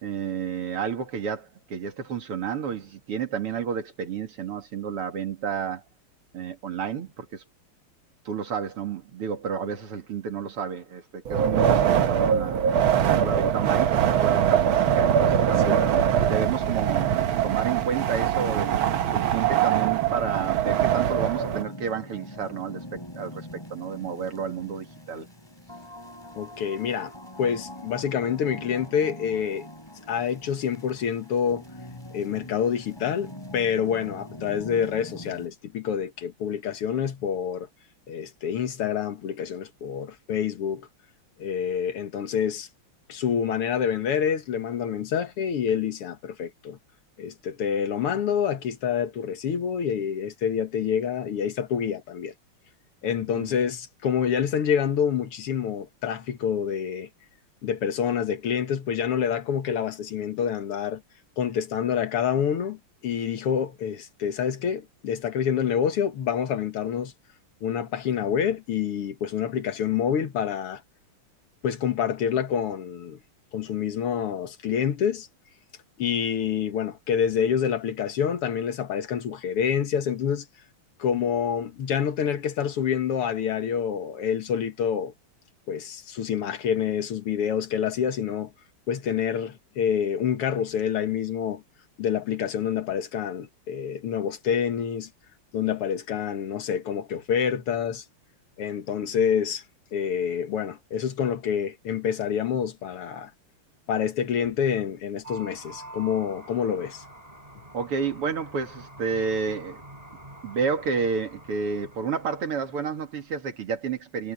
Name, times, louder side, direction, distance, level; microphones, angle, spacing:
voice 1, 0.0-5.8 6.3-7.4 8.2-15.9 16.3-18.8 19.1-25.3 53.2-53.5 107.7-109.8 110.4-114.3, right 6 dB, 85° right, 3.2 m, -31 dB
Wind, 11.2-21.6, right 9 dB, 70° right, 1.8 m, -22 dB
sound 1, 16.4-35.5, left 1 dB, 10° left, 3.8 m, -43 dB
voice 2, 26.4-27.1 27.4-29.7 30.1-31.6 32.1-37.7 38.1-40.9 41.4-42.7 43.1-46.8 47.2-52.3 53.0-57.1 57.6-61.0 61.4-62.8 63.0-67.1 67.6-70.8 71.6-73.2 73.5-75.3 76.0-80.5 81.0-85.1 85.7-88.5 88.9-91.6 92.0-95.1 95.5-98.0 98.6-99.6 99.9-103.3 103.9-107.0, left 8 dB, 90° left, 2.5 m, -27 dB
sound 2, 105.2-113.2, right 1 dB, 15° right, 7.0 m, -46 dB
omnidirectional pair, 2.4 m